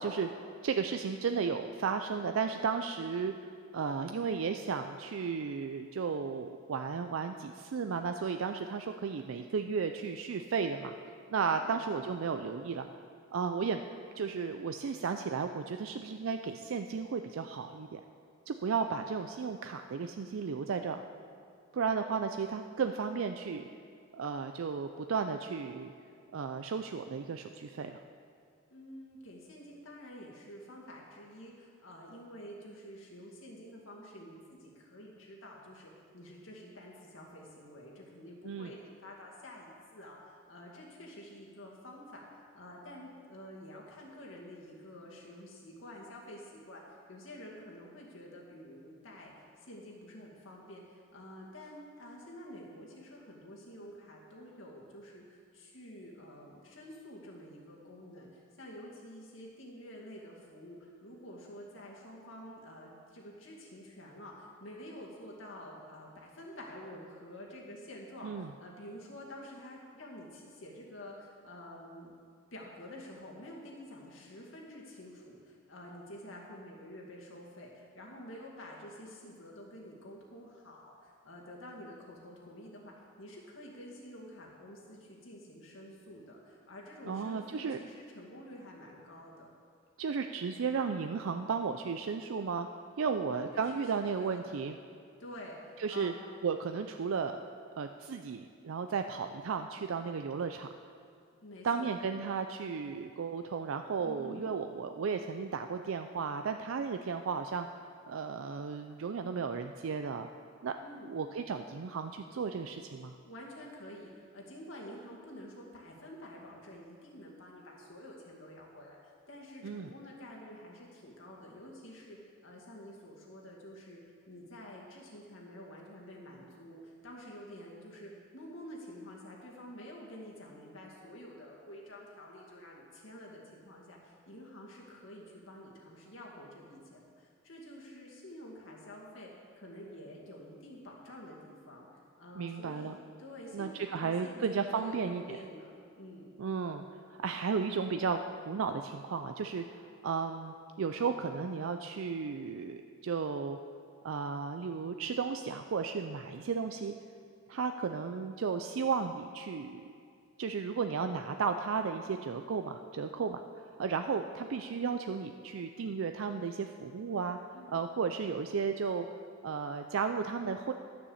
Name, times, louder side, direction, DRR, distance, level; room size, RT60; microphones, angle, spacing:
voice 1, 0.0-3.3 3.7-11.0 11.3-12.9 13.3-13.8 14.2-18.0 18.5-21.0 21.7-23.7 24.1-25.9 26.3-28.0 38.4-38.7 68.2-68.5 87.1-87.8 90.0-92.7 93.0-94.8 95.8-96.1 96.4-97.4 97.8-100.7 101.6-107.7 108.1-110.3 110.6-110.8 111.1-113.2 119.6-119.9 142.4-143.0 143.5-145.2 146.4-146.8 147.1-153.6 154.0-156.9 157.5-159.8 160.4-167.4 167.7-169.1 169.4-170.7, right 5 dB, 80° right, 7 dB, 0.4 m, -34 dB
voice 2, 11.3-11.9 28.7-72.2 72.5-89.5 93.0-93.2 93.5-94.7 95.2-96.3 101.4-102.0 104.0-104.5 110.8-111.1 113.2-119.0 119.3-145.7 146.0-146.3 167.5-167.8, left 1 dB, 75° left, -2 dB, 2.2 m, -49 dB
12.0 x 7.0 x 7.2 m, 2.3 s
head